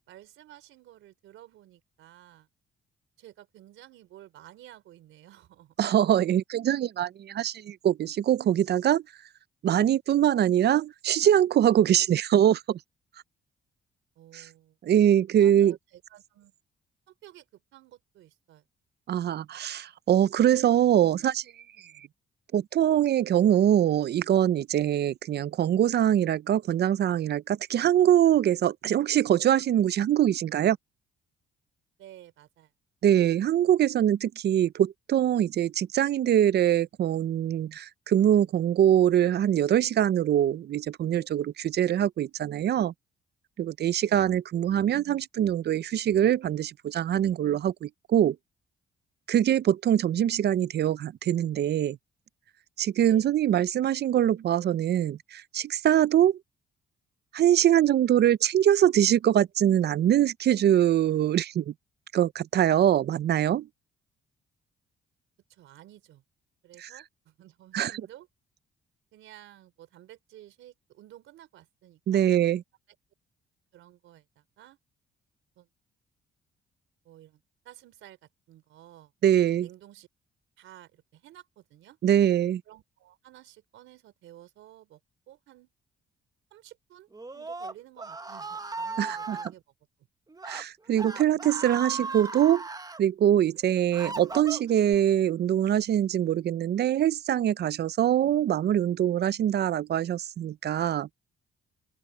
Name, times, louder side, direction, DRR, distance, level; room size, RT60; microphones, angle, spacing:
voice 1, 0.1-2.5 3.2-5.8 14.2-14.8 15.4-16.5 17.1-18.6 32.0-32.7 43.9-44.3 50.2-50.4 53.0-53.3 65.5-66.2 66.6-68.3 69.1-72.2 73.7-74.8 75.6-75.7 77.0-79.1 79.6-80.1 80.6-82.0 82.6-85.0 85.3-85.7 86.5-89.6, right 13 dB, 85° right, 4.1 m, -52 dB
voice 2, 5.8-9.0 9.6-12.8 14.3-14.4 14.8-15.8 19.1-21.4 22.5-30.8 33.0-42.9 43.6-48.4 49.3-52.0 52.8-56.4 57.3-61.7 62.1-63.7 66.8-66.9 67.7-67.9 72.1-72.6 79.2-79.7 82.0-82.6 89.0-89.4 90.4-92.6 93.0-101.1, right 10 dB, 55° right, 0.6 m, -23 dB
Screaming, 87.1-89.5 90.3-90.6 90.9-93.0 93.6-94.9, right 3 dB, 20° right, 1.3 m, -37 dB
open air
cardioid pair, 90°, 20 cm